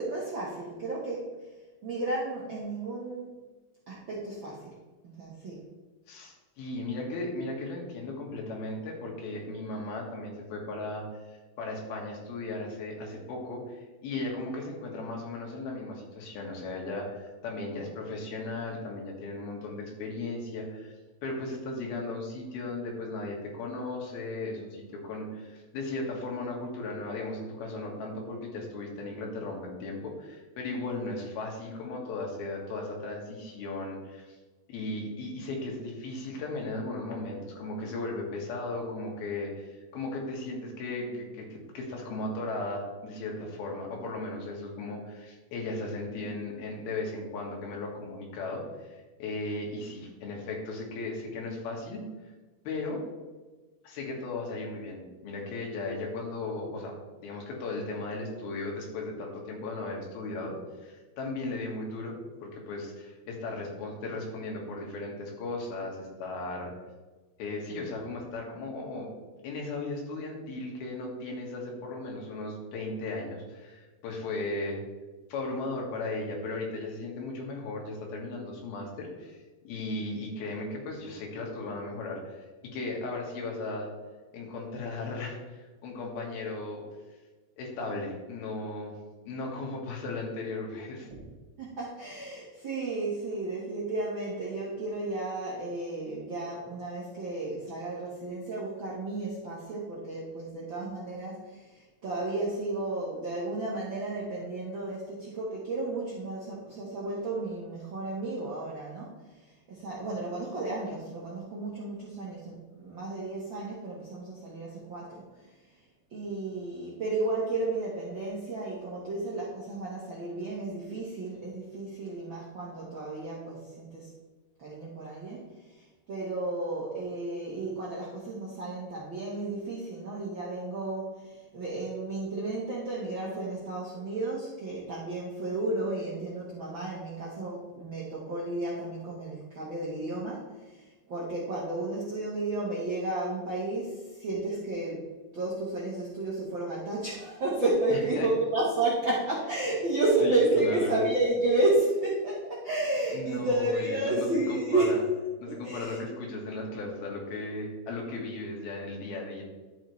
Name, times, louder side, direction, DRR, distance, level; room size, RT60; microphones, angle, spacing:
voice 1, 0.0-1.3 1.8-3.4 3.9-4.7 5.0-5.6 91.1-91.2 91.6-109.2 109.4-115.4 116.1-124.1 124.6-145.1 145.3-155.0 155.5-156.0, right 2 dB, 90° right, -5 dB, 1.0 m, -32 dB
voice 2, 6.1-20.9 21.2-34.4 34.7-52.0 52.7-53.0 53.8-56.9 57.2-66.7 67.4-69.1 69.4-74.8 75.3-83.9 84.3-86.8 87.6-88.9 89.2-91.1 147.9-148.3 150.2-151.0 153.1-155.0 155.4-159.4, left 2 dB, 75° left, -1 dB, 3.5 m, -36 dB
11.5 x 6.6 x 3.2 m, 1.2 s
omnidirectional pair, 4.4 m